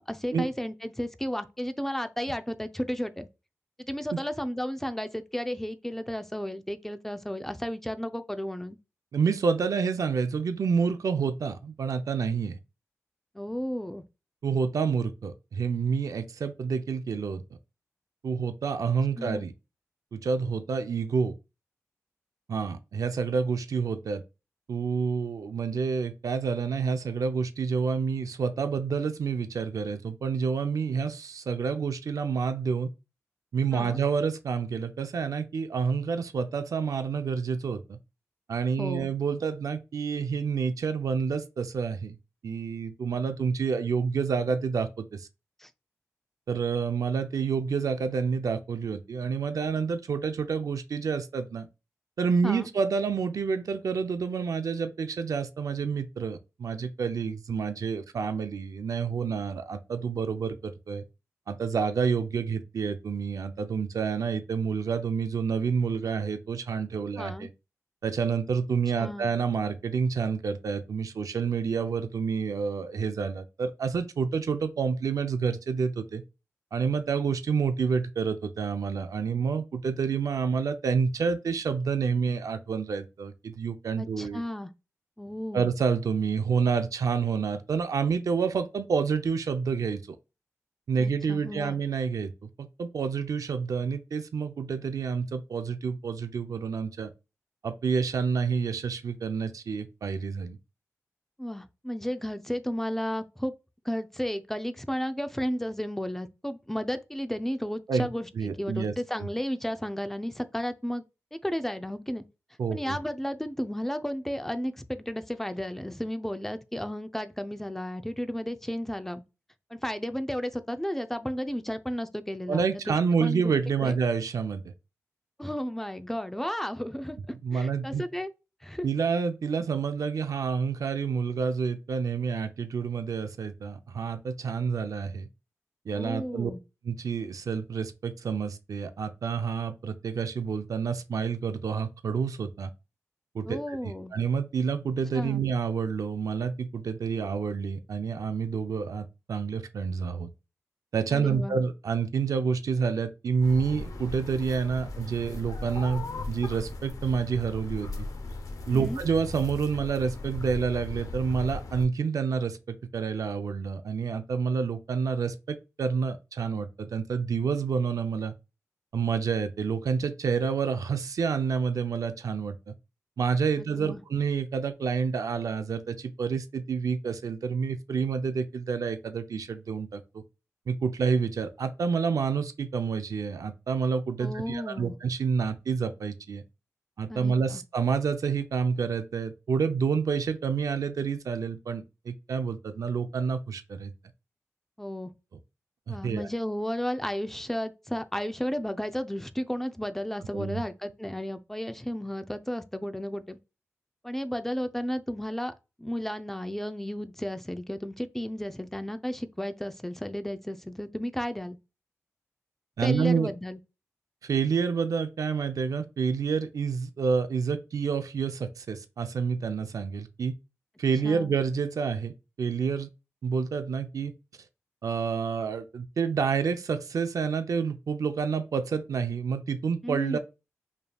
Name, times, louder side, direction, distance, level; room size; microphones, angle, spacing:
voice 1, 0.1-3.3 3.9-8.8 13.3-14.0 19.2-19.4 33.7-34.0 38.8-39.1 45.6-45.7 52.4-52.7 67.2-67.5 69.0-69.3 84.0-84.7 85.2-85.7 91.0-91.8 101.4-103.5 103.8-111.0 111.3-112.2 112.7-119.2 119.7-122.6 122.9-123.0 123.2-123.5 123.8-124.0 125.4-128.3 128.6-128.9 135.9-136.6 143.5-144.1 145.1-145.4 151.1-151.6 158.7-159.0 173.6-174.0 184.2-185.0 187.1-187.6 194.8-195.1 195.9-203.4 204.0-211.6 212.8-213.6 221.0-221.3 229.8-230.2, equal, 5° left, 0.5 m, -33 dB
voice 2, 9.1-12.6 14.4-17.4 18.2-19.5 20.1-21.3 22.5-24.2 24.7-32.9 33.5-38.0 38.5-42.2 42.4-45.3 46.5-51.7 52.2-61.0 61.5-67.5 68.0-76.2 76.7-84.4 85.5-90.2 90.9-97.1 97.6-100.6 107.9-108.1 108.4-108.9 109.2-109.3 112.6-113.0 122.5-124.7 127.4-128.0 128.8-135.3 135.9-136.5 136.8-142.7 143.3-150.3 150.9-158.1 158.7-168.3 168.9-172.7 173.2-180.2 180.7-186.4 187.0-193.9 195.9-196.3 200.3-200.6 212.8-213.3 214.2-220.3 220.8-222.9 223.2-224.1 224.8-230.2, right 5 dB, 75° right, 0.4 m, -28 dB
sound 1, 153.4-161.9, left 2 dB, 75° left, 0.5 m, -38 dB
5.1 x 2.7 x 2.3 m
cardioid pair, 50°, 6 cm